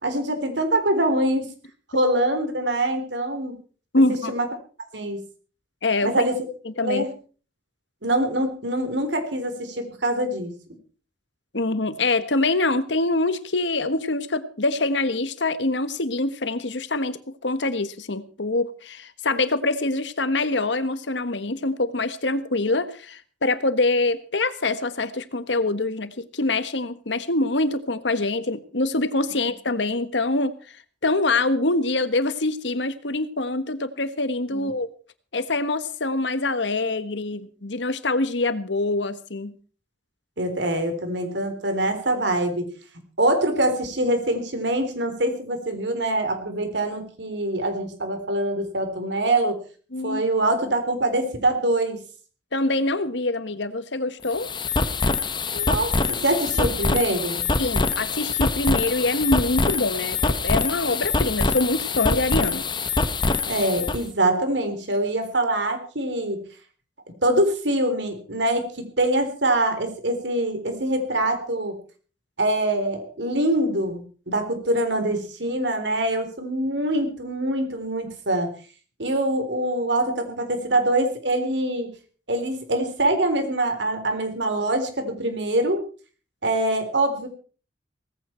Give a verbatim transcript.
a gente já tem tanta coisa ruim rolando, né? Então, assistir uma coisa mais... É, eu penso assim também. Não, não, não, nunca quis assistir por causa disso. Uhum. É, também não. Tem uns que, uns filmes que eu deixei na lista e não segui em frente justamente por conta disso, assim, por saber que eu preciso estar melhor emocionalmente, um pouco mais tranquila, para poder ter acesso a certos conteúdos, né, que, que mexem, mexem muito com, com a gente, no subconsciente também. Então, então lá, algum dia eu devo assistir, mas por enquanto eu tô preferindo hum. essa emoção mais alegre, de nostalgia boa, assim. Eu, é, eu também tô, tô nessa vibe. Outro que eu assisti recentemente, não sei se você viu, né? Aproveitando que a gente estava falando do Selton Mello, hum. foi o Alto da Compadecida dois. Também não vi, amiga. Você gostou? Você assistiu primeiro? Sim, assisti primeiro e é muito bom, né? É uma obra-prima. Eu sou muito fã de Ariana. É, exatamente. Eu ia falar que todo filme, né, que tem essa, esse, esse retrato é, lindo da cultura nordestina, né, eu sou muito, muito, muito fã. E o, o Alto da Compadecida dois, ele, ele, ele segue a mesma, a, a mesma lógica do primeiro, é óbvio,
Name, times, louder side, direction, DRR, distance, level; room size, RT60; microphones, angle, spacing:
voice 1, 0.0-1.5 1.9-3.6 4.3-4.5 4.9-5.2 6.0-6.4 6.8-7.1 8.0-10.5 34.5-34.7 40.4-42.7 43.2-49.6 50.0-52.0 55.5-57.5 63.5-66.5 67.2-71.8 72.4-78.5 79.0-81.9 82.3-85.9 86.4-87.3, right 1 dB, 70° right, 7 dB, 3.7 m, -24 dB
voice 2, 3.9-4.3 5.8-6.2 6.6-7.0 11.5-30.8 31.0-34.9 35.3-39.5 49.9-50.2 52.5-54.5 57.6-62.6, left 2 dB, 75° left, 12 dB, 1.4 m, -25 dB
sound 1, 54.2-64.0, left 3 dB, 25° left, 1.2 m, -24 dB
17.5 x 15.0 x 4.4 m, 0.40 s
head